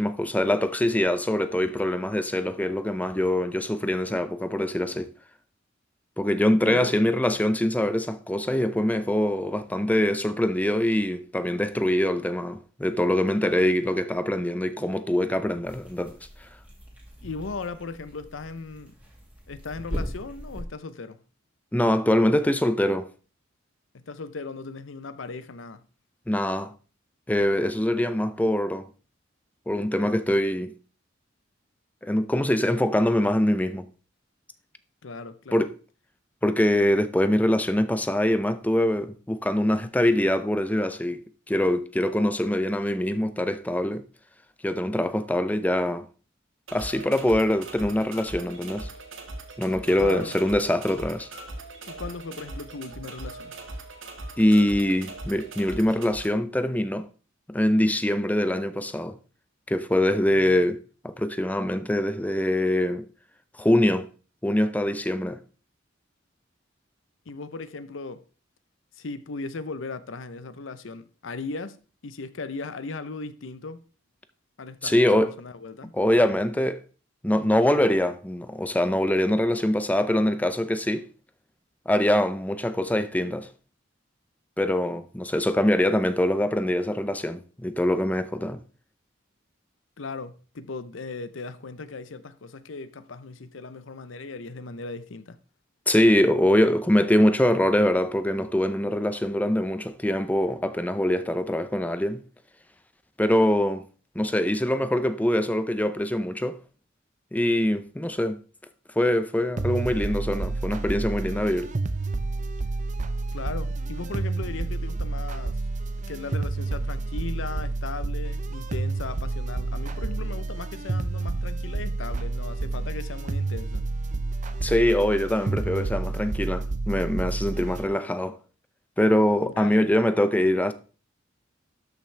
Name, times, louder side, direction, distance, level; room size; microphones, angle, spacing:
voice 1, 0.0-5.1 6.2-16.1 21.7-23.1 26.3-26.7 27.3-28.9 29.7-30.7 32.0-33.9 35.5-35.7 36.4-41.2 41.5-44.0 44.6-46.0 46.7-48.9 49.6-51.3 54.4-57.1 57.5-59.2 59.7-63.1 63.6-64.1 64.4-65.4 74.8-75.3 75.9-76.8 77.2-81.1 81.9-83.5 84.6-88.6 95.9-102.2 103.2-103.9 104.2-106.6 107.3-108.4 109.0-111.7 124.6-128.4 129.0-130.7, left 1 dB, 10° left, 0.6 m, -23 dB
voice 2, 6.6-6.9 17.2-18.9 19.5-21.2 23.9-25.8 35.0-35.7 50.0-50.4 51.9-53.6 67.3-68.2 68.9-73.8 74.6-76.0 90.0-95.4 113.3-115.6 116.1-123.9 129.4-129.9, left 3 dB, 75° left, 0.7 m, -37 dB
cat eat grass, 15.7-20.6, equal, 10° right, 2.4 m, -39 dB
sound 1, 46.7-56.3, right 2 dB, 85° right, 1.8 m, -40 dB
sound 2, 109.6-127.9, right 3 dB, 40° right, 0.7 m, -30 dB
12.5 x 6.0 x 3.3 m
head